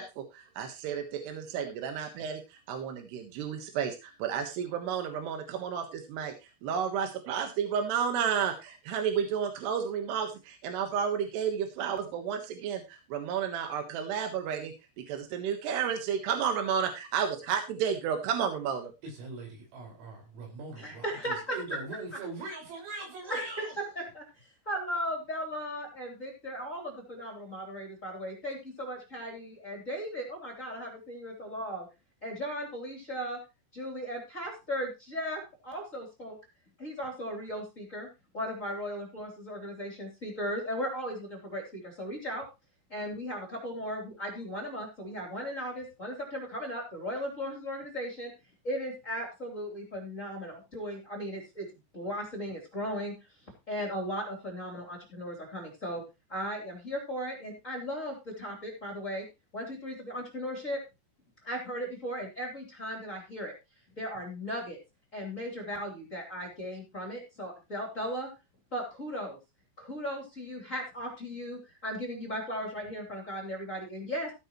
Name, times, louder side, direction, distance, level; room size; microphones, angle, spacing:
voice 1, 0.0-18.9, right 7 dB, 65° right, 3.1 m, -32 dB
voice 2, 19.0-23.8, right 2 dB, 85° right, 8.0 m, -41 dB
voice 3, 20.8-21.5 23.3-23.6 24.1-31.9 32.2-33.4 33.7-36.4 36.8-38.1 38.3-42.5 42.9-48.3 48.6-51.7 51.9-53.1 53.7-56.0 56.3-59.3 59.5-60.8 61.4-63.5 64.0-64.8 65.1-68.3 68.7-69.4 69.8-74.3, equal, 20° left, 2.8 m, -37 dB
15.0 x 9.0 x 3.1 m
omnidirectional pair, 5.7 m